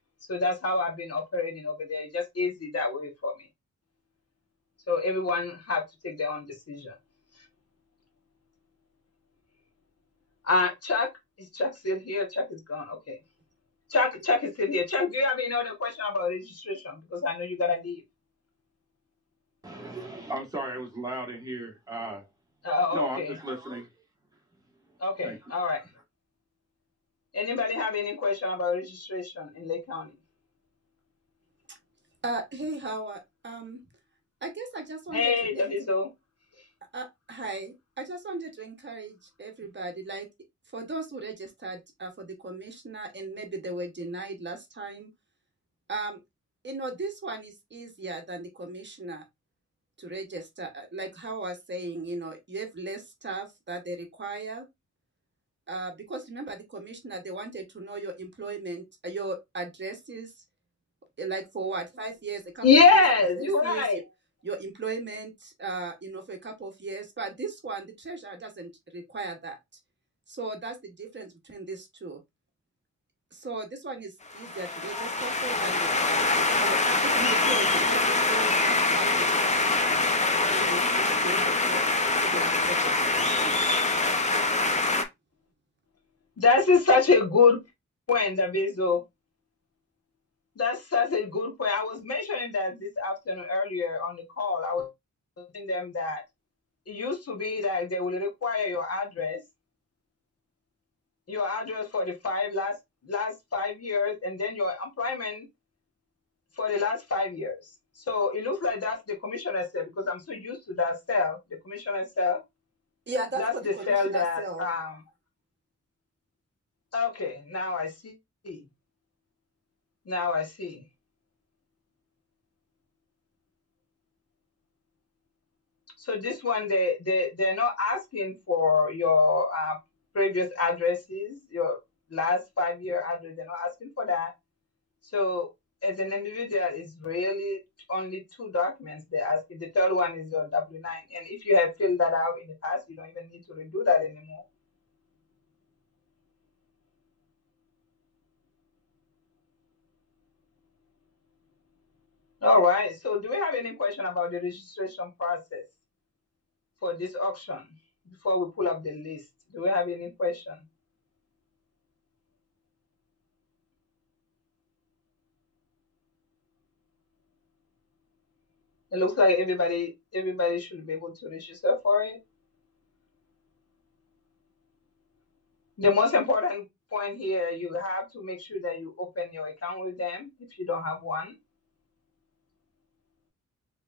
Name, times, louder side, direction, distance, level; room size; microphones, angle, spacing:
voice 1, 0.3-3.3 4.9-6.9 10.4-11.1 11.4-13.2 13.9-18.0 22.6-23.3 25.0-25.8 27.3-30.1 35.1-36.1 62.6-64.0 86.4-87.6 88.1-89.0 90.6-94.9 95.4-96.2 96.9-99.4 101.3-102.7 103.1-105.4 106.6-107.6 108.1-111.4 111.6-112.4 113.4-113.5 113.9-114.9 116.9-118.1 118.4-118.6 120.1-120.8 126.0-129.8 130.1-131.8 132.1-134.3 135.1-135.5 135.8-137.6 137.9-144.4 152.4-155.6 156.8-157.6 158.1-159.2 159.5-160.6 168.9-172.2 175.8-176.6 176.9-180.3 180.6-181.3, left 4 dB, 55° left, 1.1 m, -27 dB
voice 2, 19.6-22.3 22.9-23.9 25.2-25.5, right 1 dB, 10° right, 1.4 m, -36 dB
voice 3, 32.2-33.8 34.4-35.7 36.9-40.3 40.7-45.1 45.9-46.2 46.6-49.2 50.0-54.6 55.7-60.3 61.2-64.0 64.4-69.6 70.3-72.2 73.3-79.7 80.5-81.8 82.2-83.6 113.1-114.7, right 3 dB, 40° right, 1.0 m, -37 dB
sound 1, 74.3-85.0, left 2 dB, 25° left, 0.7 m, -24 dB
4.8 x 3.3 x 2.4 m
wide cardioid pair, 160°, 30 cm